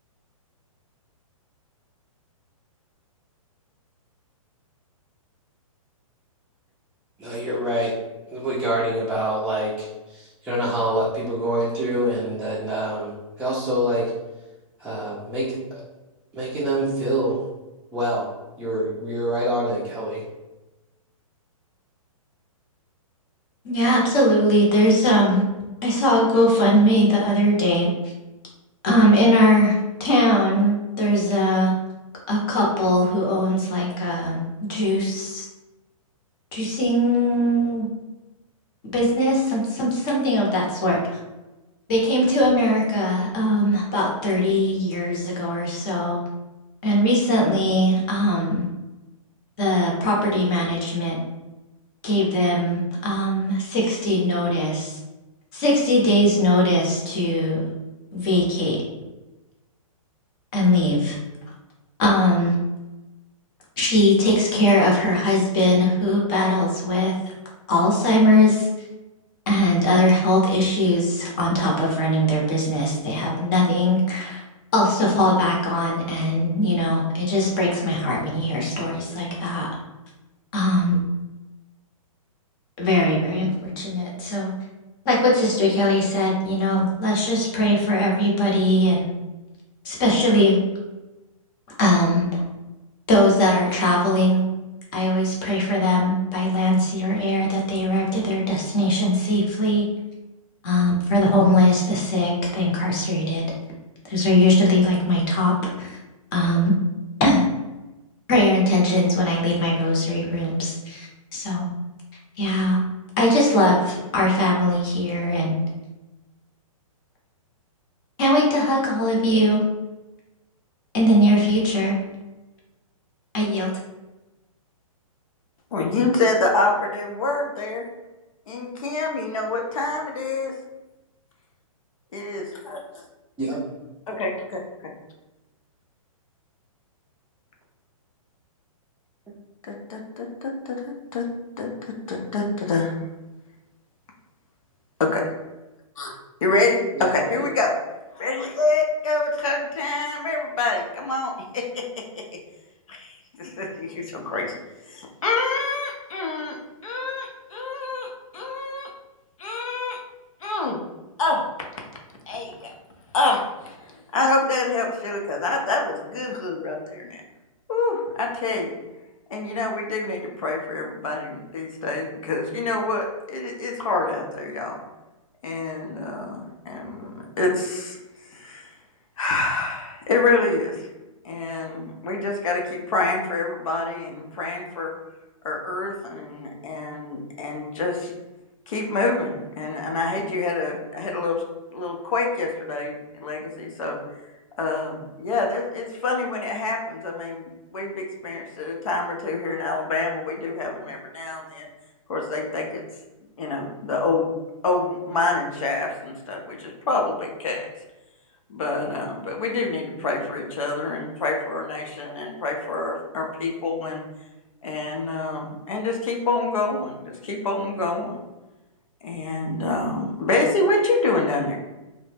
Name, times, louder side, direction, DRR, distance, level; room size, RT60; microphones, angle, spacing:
voice 1, 7.2-8.0 8.3-13.1 13.4-14.1 14.8-15.8 16.3-17.4 17.9-18.3 18.6-20.2 133.4-133.6 146.9-147.4, right 1 dB, 5° right, -12 dB, 0.5 m, -25 dB
voice 2, 23.6-25.4 25.8-27.9 28.8-29.7 30.0-31.7 32.3-35.4 36.5-37.9 38.9-41.0 41.9-46.2 46.8-48.7 49.6-51.2 52.0-55.0 55.5-57.7 58.1-58.8 60.5-61.2 62.0-62.6 63.8-67.1 67.7-68.6 69.5-74.4 74.7-79.7 80.5-81.0 82.8-84.5 85.0-89.1 89.8-90.6 91.8-92.4 93.1-94.5 94.9-99.8 100.6-103.4 104.1-106.0 106.3-106.7 107.2-107.4 108.3-111.7 112.4-112.8 113.2-115.6 118.2-119.6 120.9-122.0 123.3-123.7, left 1 dB, 40° left, -2 dB, 0.9 m, -20 dB
voice 3, 125.7-127.9 128.5-130.5 132.1-132.8 134.1-134.6 139.7-141.3 141.6-142.9 145.0-145.2 146.0-146.1 146.4-147.7 148.1-152.2 152.9-154.6 154.9-156.6 156.8-158.9 159.4-160.0 160.4-160.8 161.2-161.4 162.3-162.7 163.1-167.2 167.7-168.7 169.3-174.8 175.4-177.1 177.4-178.0 178.3-178.7 179.2-180.9 181.2-184.9 185.4-188.1 188.7-191.4 191.7-194.0 194.6-201.7 202.1-202.8 203.4-204.3 204.6-207.7 208.5-214.0 214.6-218.2 219.0-221.6, left 3 dB, 70° left, 1 dB, 0.7 m, -26 dB
2.1 x 2.0 x 3.2 m, 1.1 s
hypercardioid pair, 135°, 18 cm